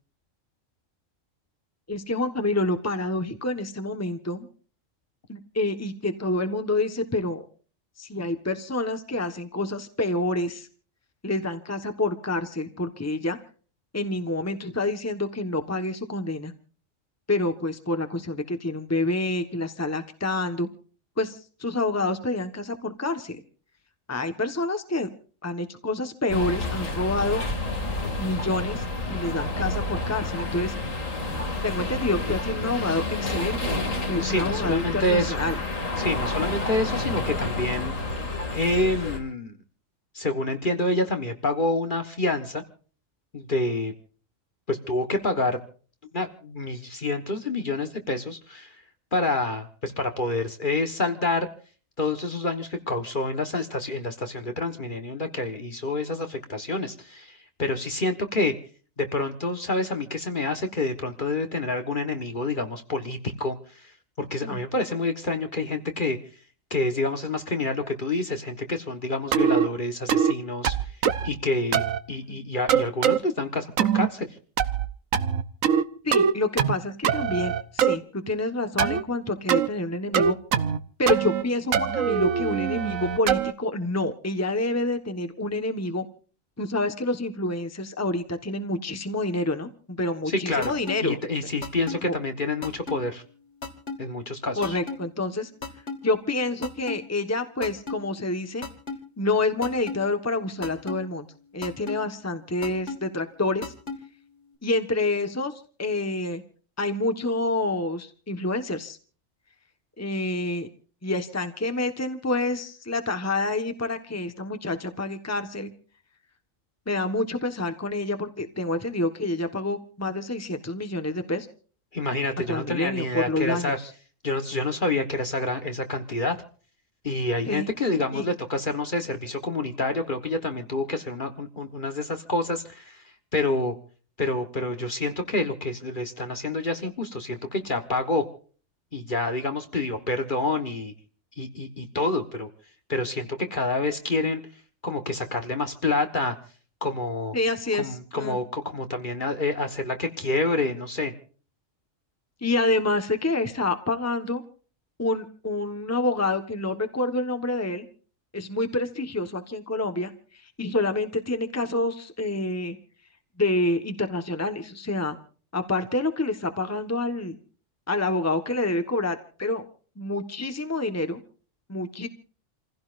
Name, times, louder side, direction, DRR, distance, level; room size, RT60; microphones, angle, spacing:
voice 1, 1.9-4.5 5.3-7.4 8.0-10.7 11.2-13.4 13.9-16.5 17.3-20.7 21.2-23.4 24.1-25.1 25.4-27.4 28.2-28.8 29.1-30.7 31.6-33.7 34.0-35.6 64.4-64.6 72.3-72.4 76.0-80.4 81.0-86.0 86.6-91.2 92.0-92.2 94.6-95.5 96.0-98.6 99.2-101.3 101.5-103.7 104.6-105.5 105.8-106.4 106.8-109.0 110.0-110.7 111.0-115.7 116.9-121.5 122.5-123.9 127.5-127.7 128.1-128.2 147.3-148.4 152.4-154.4 155.0-157.8 158.3-160.1 160.6-162.8 163.4-165.2 165.5-167.4 167.9-169.6 170.0-171.2 171.7-172.1, left 2 dB, 10° left, 7 dB, 1.3 m, -27 dB
sound 1, 26.3-39.2, left 2 dB, 80° left, 2.7 m, -29 dB
voice 2, 34.1-35.3 36.0-37.9 38.5-39.6 40.1-42.6 43.3-43.9 44.7-45.6 46.1-48.7 49.1-51.5 52.0-58.5 59.0-63.6 64.2-66.2 66.7-70.7 71.2-71.8 72.1-74.3 90.3-90.7 91.0-93.2 94.0-94.7 121.9-123.8 124.2-126.4 127.0-133.0 133.3-133.8 134.2-138.3 138.9-140.9 141.4-142.5 142.9-144.4 144.8-146.4 146.8-147.3 147.7-151.1, left 2 dB, 40° left, 6 dB, 1.5 m, -27 dB
sound 2, 69.3-69.7 70.1-70.3 70.6-71.3 71.7-72.0 72.7-73.2 73.8-74.1 74.6-74.9 75.1-75.8 76.1-76.8 77.0-78.0 78.8-79.0 79.5-79.7 80.1-80.8 81.1-81.4 81.7-83.5, right 8 dB, 85° right, 1.3 m, -23 dB
sound 3, 90.6-91.0 91.6-92.0 92.6-93.0 93.6-94.0 94.6-95.0 95.6-96.0 96.6-97.0 97.6-98.0 98.6-99.0 99.6-100.0 100.6-101.0 101.6-102.0 102.6-103.0 103.6-104.0, left 4 dB, 60° left, 2.6 m, -33 dB
29.0 x 16.0 x 2.6 m, 0.41 s
omnidirectional pair, 1.3 m